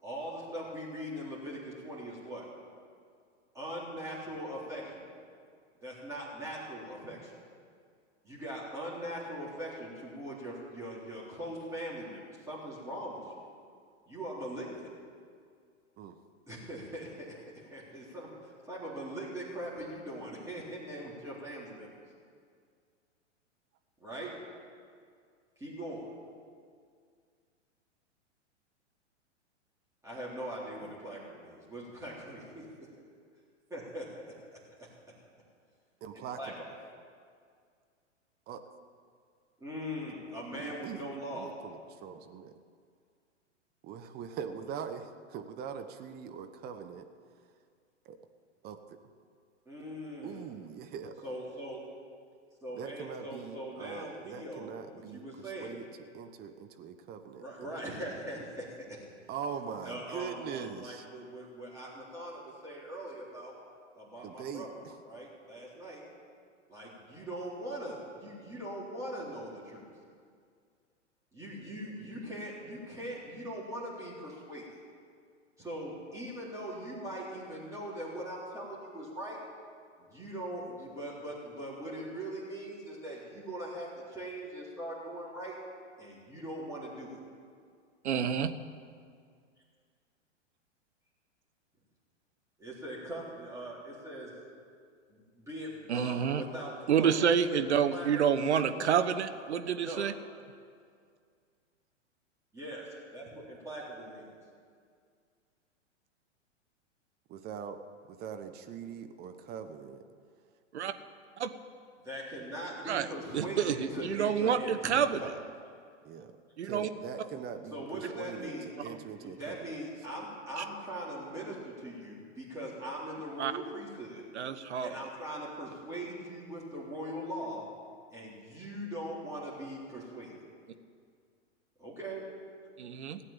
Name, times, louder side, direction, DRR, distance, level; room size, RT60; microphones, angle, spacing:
voice 1, 0.0-2.5 3.5-5.1 5.8-7.4 8.2-13.4 14.1-14.9 16.5-17.4 17.7-21.9 24.0-24.3 25.6-26.1 30.0-32.7 33.7-34.2 36.1-36.5 39.6-41.5 49.7-50.5 51.2-51.8 52.6-55.8 57.3-59.0 59.8-63.5 63.9-64.7 65.0-66.0 66.7-69.8 71.3-74.7 75.6-79.4 80.0-85.6 86.0-87.2 92.6-94.3 95.1-100.1 102.5-104.3 112.0-115.3 117.7-124.2 124.8-127.6 128.1-130.3 131.8-132.2, right 1 dB, 10° right, -7 dB, 3.7 m, -41 dB
voice 2, 36.0-36.5 38.5-38.6 40.5-42.5 43.8-47.1 48.0-48.2 48.6-49.0 50.2-51.2 52.7-55.9 56.1-57.7 59.3-61.0 64.2-65.0 107.3-107.8 108.1-110.0 116.0-116.3 116.6-118.5 118.8-119.7, right 7 dB, 25° right, 7 dB, 1.0 m, -42 dB
voice 3, 88.0-88.5 95.9-96.4 96.9-100.1 110.7-110.9 111.4-111.5 112.9-113.1 113.3-115.2 116.6-116.9 120.6-120.7 123.4-123.5 124.3-124.9 132.8-133.2, right 8 dB, 65° right, 10 dB, 1.1 m, -28 dB
16.0 x 8.9 x 8.9 m, 2.1 s
figure-of-eight pair, 105°, 37 cm